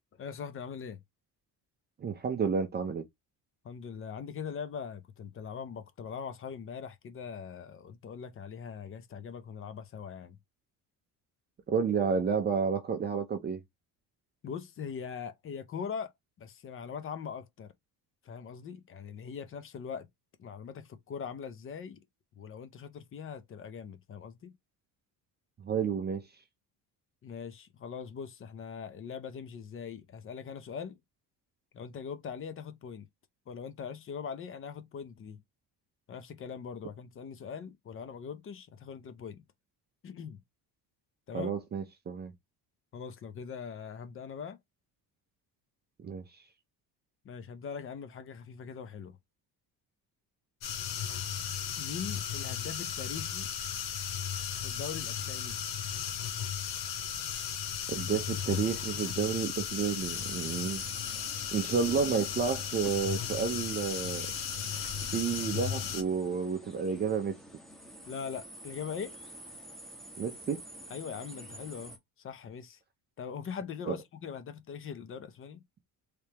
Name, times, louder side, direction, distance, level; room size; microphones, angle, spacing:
voice 1, 0.2-1.0 3.6-10.4 14.4-16.1 16.4-17.7 18.2-20.1 20.4-22.0 22.4-24.5 27.2-31.0 31.7-33.1 33.5-35.4 36.1-39.4 40.0-40.4 41.3-41.6 42.9-44.6 47.2-49.2 51.8-53.5 54.6-55.6 68.1-69.1 70.9-72.8 73.2-75.6, left 6 dB, 35° left, 0.6 m, -41 dB
voice 2, 2.0-3.0 11.7-13.6 25.6-26.2 41.3-42.3 46.0-46.2 57.9-60.8 61.5-64.3 65.1-67.3 70.2-70.6 73.9-74.0, right 6 dB, 25° right, 0.5 m, -30 dB
sound 1, 50.6-66.0, left 8 dB, 85° left, 1.2 m, -35 dB
sound 2, 60.0-72.0, right 1 dB, ahead, 1.2 m, -48 dB
3.3 x 3.3 x 2.9 m
cardioid pair, 155°, 38 cm